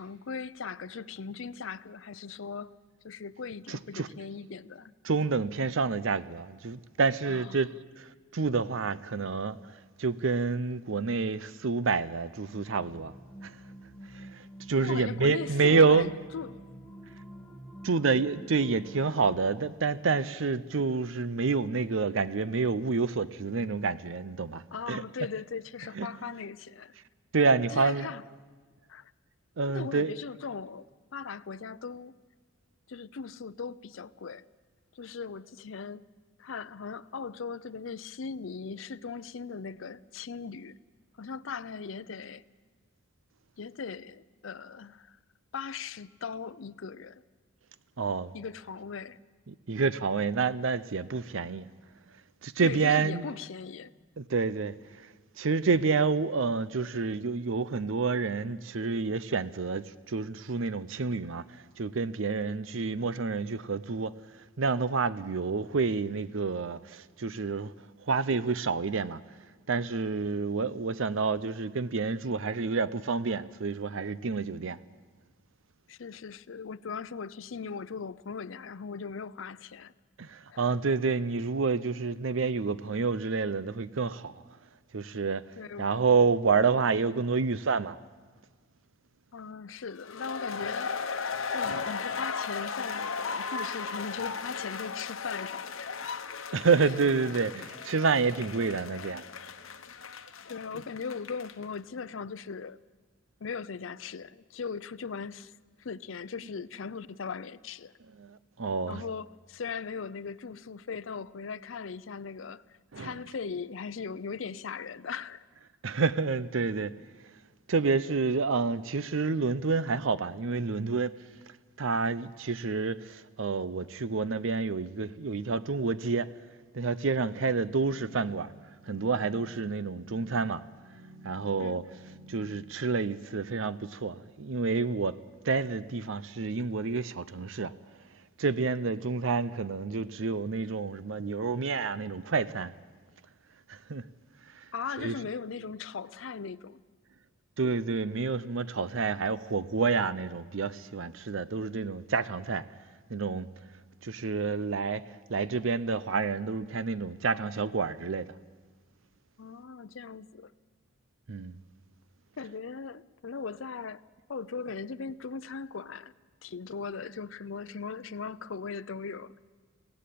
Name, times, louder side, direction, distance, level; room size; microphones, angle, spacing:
voice 1, 0.0-2.7 3.0-4.9 7.3-7.6 14.8-16.6 24.7-26.9 27.7-28.2 28.9-29.1 29.7-30.9 31.1-32.1 32.9-34.4 34.9-36.0 36.4-40.8 41.2-42.4 43.6-45.2 45.5-47.2 48.3-49.2 52.6-53.9 75.9-79.9 80.5-80.6 85.6-86.0 89.3-90.9 91.5-95.9 100.5-102.8 103.4-105.5 105.8-107.9 108.9-112.6 113.0-115.5 131.6-131.9 144.7-146.8 159.4-160.5 162.4-164.0 164.3-166.1 166.4-169.3, left 5 dB, 75° left, 0.6 m, -39 dB
voice 2, 3.7-4.1 5.0-9.6 10.0-13.1 13.4-13.6 14.1-16.1 17.8-25.0 25.9-26.1 27.3-28.1 29.6-30.1 48.0-48.3 49.5-51.7 52.4-53.3 54.2-55.1 55.4-61.4 61.8-64.2 64.6-67.7 68.1-69.2 69.7-74.8 80.2-84.4 84.9-88.0 91.6-91.9 96.5-99.2 108.2-109.0 112.9-113.2 115.8-116.9 117.7-121.2 121.8-126.3 126.7-128.5 128.9-130.6 131.2-131.9 132.3-135.2 135.4-137.7 138.4-142.7 143.7-144.0 144.5-144.6 145.0-145.1 147.6-152.6 153.1-153.5 154.0-155.0 155.3-158.3 161.3-161.6, right 4 dB, 75° right, 0.6 m, -28 dB
sound 1, 12.5-19.4, right 1 dB, 5° left, 1.3 m, -48 dB
sound 2, 90.0-101.7, left 5 dB, 90° left, 1.0 m, -36 dB
sound 3, 127.7-132.6, right 1 dB, 55° right, 2.2 m, -53 dB
23.0 x 17.0 x 8.5 m
head